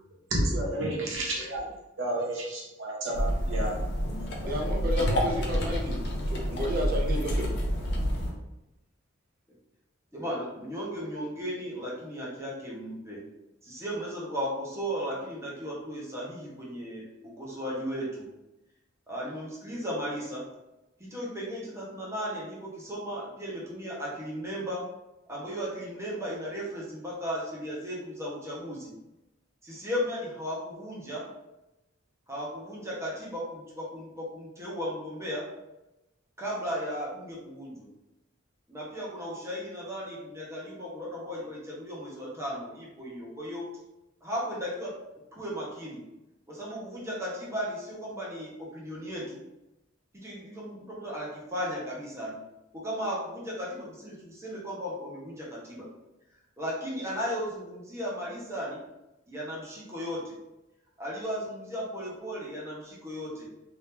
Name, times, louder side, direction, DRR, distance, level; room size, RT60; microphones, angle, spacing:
voice 1, 0.3-1.7 2.0-4.9, right 1 dB, 80° right, -2 dB, 1.0 m, -32 dB
sound 1, 3.1-8.3, equal, 60° left, 0.7 m, -28 dB
voice 2, 4.5-6.0 6.3-7.5, left 1 dB, 50° right, 0 dB, 0.7 m, -31 dB
voice 3, 10.1-13.2 13.6-18.3 19.1-20.5 21.0-24.9 25.3-28.9 29.6-31.3 32.3-35.5 36.4-37.9 38.7-43.7 44.2-45.0 45.3-46.0 46.5-49.4 50.1-52.4 52.7-55.9 56.6-58.8 59.3-60.4 61.0-63.5, equal, 15° right, -5 dB, 0.9 m, -35 dB
2.8 x 2.6 x 3.6 m, 0.95 s
head